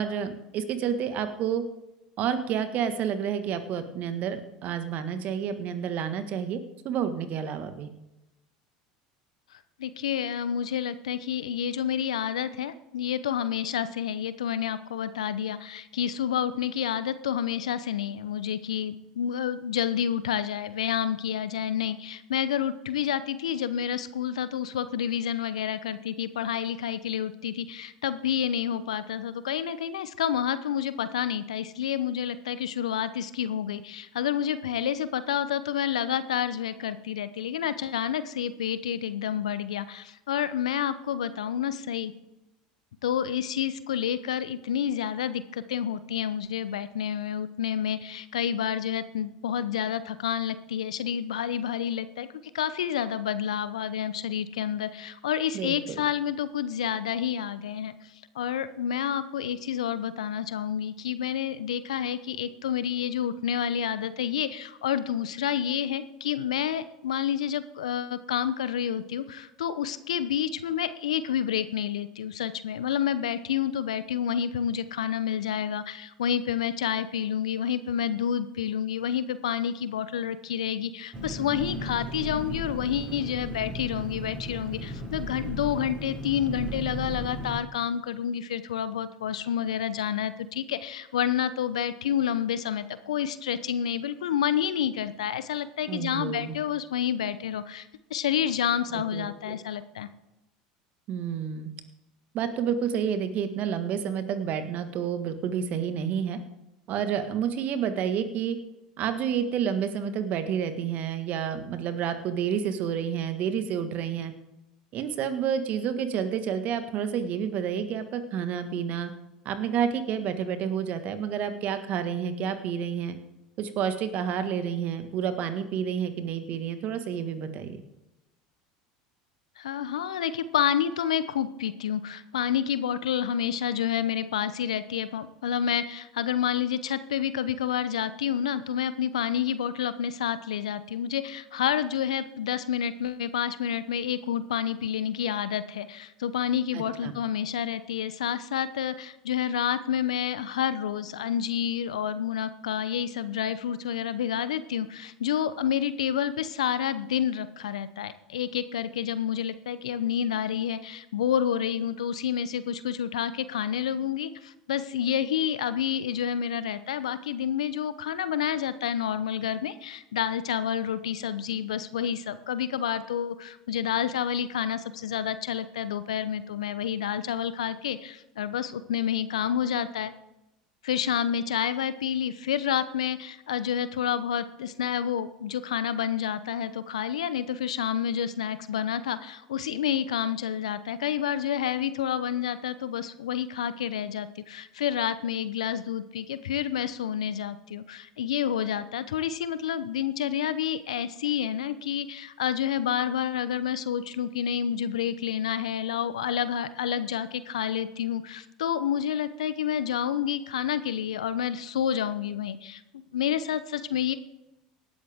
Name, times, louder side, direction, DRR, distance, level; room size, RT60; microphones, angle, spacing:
voice 1, 0.0-1.6 2.2-6.6 6.8-7.9 55.5-56.0 95.9-96.5 98.9-99.6 101.1-101.7 102.3-106.4 106.9-108.6 109.0-114.3 114.9-119.1 119.4-123.2 123.6-127.8 146.7-147.1, right 8 dB, 50° right, 9 dB, 1.6 m, -29 dB
voice 2, 9.8-42.1 43.0-52.3 52.5-57.9 58.3-100.1 129.6-180.1 180.8-214.1, left 9 dB, 80° left, 15 dB, 0.7 m, -29 dB
Engine, 81.1-87.6, equal, 30° right, 6.2 m, -35 dB
18.0 x 12.0 x 3.6 m, 0.94 s
hypercardioid pair, 75°, 3 cm